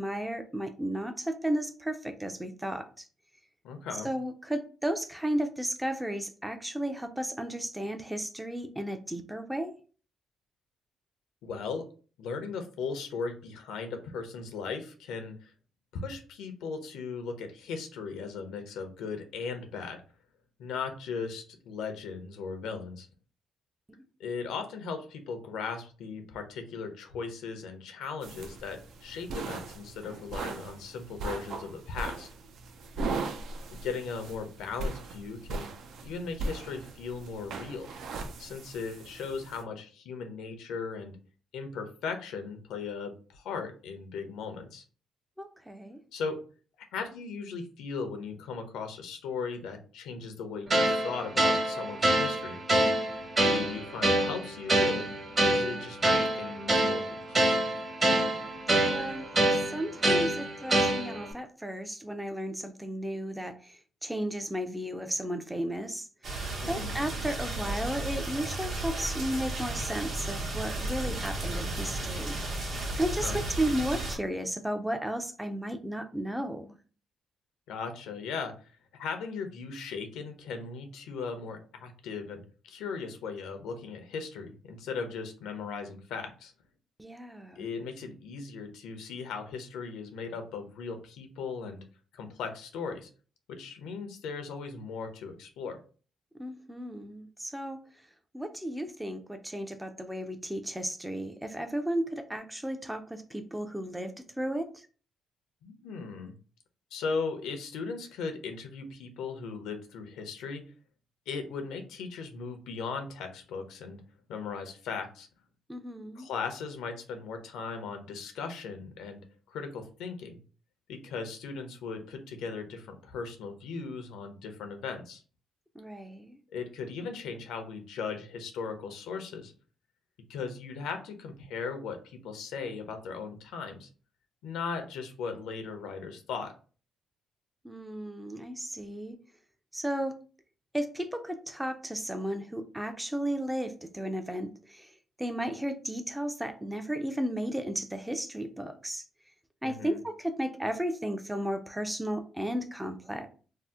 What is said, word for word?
Meyer might not have been as perfect as we thought. Okay. So, could those kind of discoveries actually help us understand history in a deeper way? Well, learning the full story behind a person's life can push people to look at history as a mix of good and bad, not just legends or villains. It often helps people grasp the particular choices and challenges that shaped events instead of relying on simple versions of the past. Getting a more balanced view can even make history feel more real, since it shows how much human nature and imperfection play a part in big moments. Okay. So, how do you usually feel when you come across a story that changes the way you thought about someone's history? Do you find it helps you, or does it just make things more confusing? Well, sometimes it throws me off at first when I learn something new that changes my view of someone famous. But after a while, it usually helps me make more sense of what really happened in history. And it just Okay. makes me more curious about what else I might not know. Gotcha. Yeah. Having your view shaken can lead to a more active and curious way of looking at history instead of just memorizing facts. Yeah. It makes it easier to see how history is made up of real people and complex stories, which means there's always more to explore. Mm-hmm. So, what do you think would change about the way we teach history if everyone could actually talk with people who lived through it? Hmm. So, if students could interview people who lived through history, it would make teachers move beyond textbooks and memorized facts. Mm-hmm. Classes might spend more time on discussion and critical thinking because students would put together different personal views on different events. Right. It could even change how we judge historical sources because you'd have to compare what people say about their own times, not just what later writers thought. Hmm, I see. So, if people could talk to someone who actually lived through an event, they might hear details that never even made it into the history books. I think hmm that could make everything feel more personal and complex.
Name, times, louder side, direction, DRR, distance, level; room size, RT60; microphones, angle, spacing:
voice 1, 0.0-3.1 4.0-9.8 33.0-33.4 45.4-46.0 58.9-59.3 59.7-66.4 66.7-76.8 87.0-87.7 96.3-97.8 98.3-104.9 115.7-116.3 125.8-126.4 137.6-139.2 139.7-140.2 140.7-144.9 145.2-149.0 149.6-153.3, right 1 dB, 5° right, 7 dB, 0.4 m, -34 dB
voice 2, 3.6-4.1 11.4-11.9 12.2-15.5 15.9-20.0 20.6-23.1 24.2-32.3 33.7-35.7 36.0-37.9 38.4-41.1 41.5-44.8 46.1-46.4 46.9-52.6 53.4-55.1 55.4-57.7 66.6-66.9 73.2-73.4 77.7-78.5 78.9-86.5 87.6-91.8 92.1-93.1 93.5-95.8 105.6-106.3 106.9-110.6 111.3-114.0 114.3-115.3 116.2-119.2 119.5-120.4 120.9-125.2 126.5-129.5 130.3-133.9 134.4-136.5 149.6-150.0, left 5 dB, 90° left, 7 dB, 0.5 m, -38 dB
sound 1, 28.2-39.6, right 3 dB, 75° right, 0.4 m, -39 dB
sound 2, 50.7-61.3, right 1 dB, 35° right, 1.1 m, -26 dB
sound 3, 66.2-74.2, right 2 dB, 55° right, 0.8 m, -34 dB
2.7 x 2.0 x 3.4 m, 0.38 s
cardioid pair, 90°, 0 cm